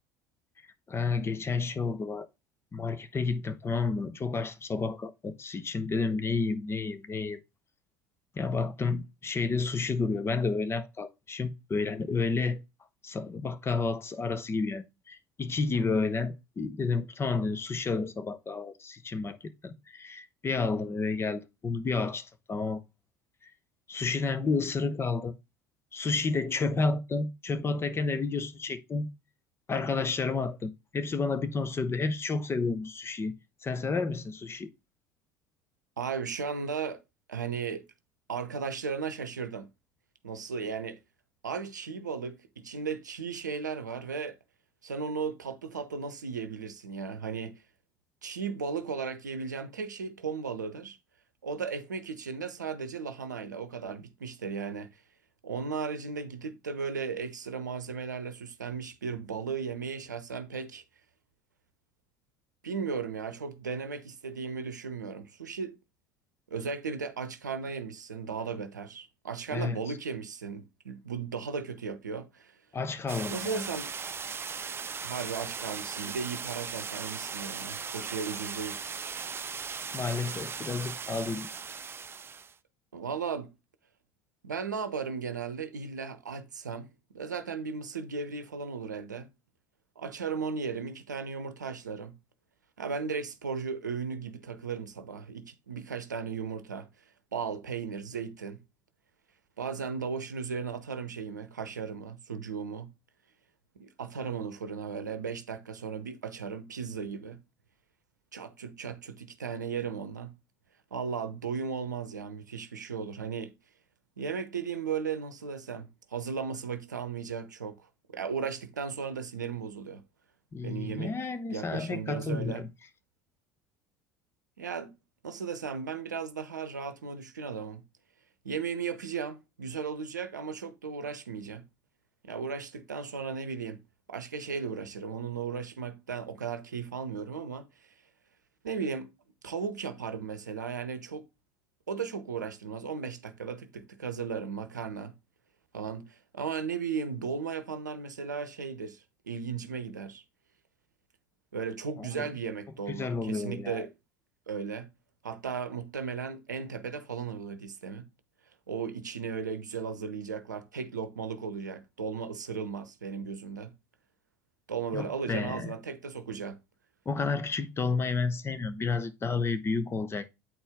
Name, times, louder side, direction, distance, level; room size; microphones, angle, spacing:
voice 1, 0.9-2.3 2.7-7.4 8.4-12.6 13.0-22.8 23.9-25.3 25.9-29.1 29.7-33.3 33.6-34.7 69.5-69.8 72.7-73.7 75.0-75.1 79.9-81.5 120.5-122.7 152.0-152.1 152.9-153.8 164.9-165.7 167.1-170.3, left 4 dB, 25° left, 0.9 m, -31 dB
voice 2, 36.0-37.0 37.3-37.8 38.3-39.7 40.2-41.0 41.4-44.4 44.8-47.6 48.2-51.0 51.4-54.9 55.4-60.8 62.6-65.8 66.5-72.5 73.3-73.9 75.0-78.8 82.9-83.5 84.4-89.3 90.0-92.2 92.8-96.9 97.3-98.6 99.6-102.9 103.8-107.4 108.3-110.3 110.9-113.5 114.2-117.8 118.1-120.0 120.6-121.1 121.5-122.6 124.6-124.9 125.2-127.8 128.4-131.6 132.2-133.8 134.1-137.7 138.6-139.1 139.4-141.3 141.9-145.1 145.7-150.2 151.5-153.9 154.5-154.9 155.2-158.1 158.7-163.7 164.7-166.6, right 6 dB, 90° right, 0.7 m, -36 dB
sound 1, 73.1-82.5, right 6 dB, 25° right, 0.7 m, -38 dB
8.7 x 4.4 x 3.5 m
hypercardioid pair, 70°, 9 cm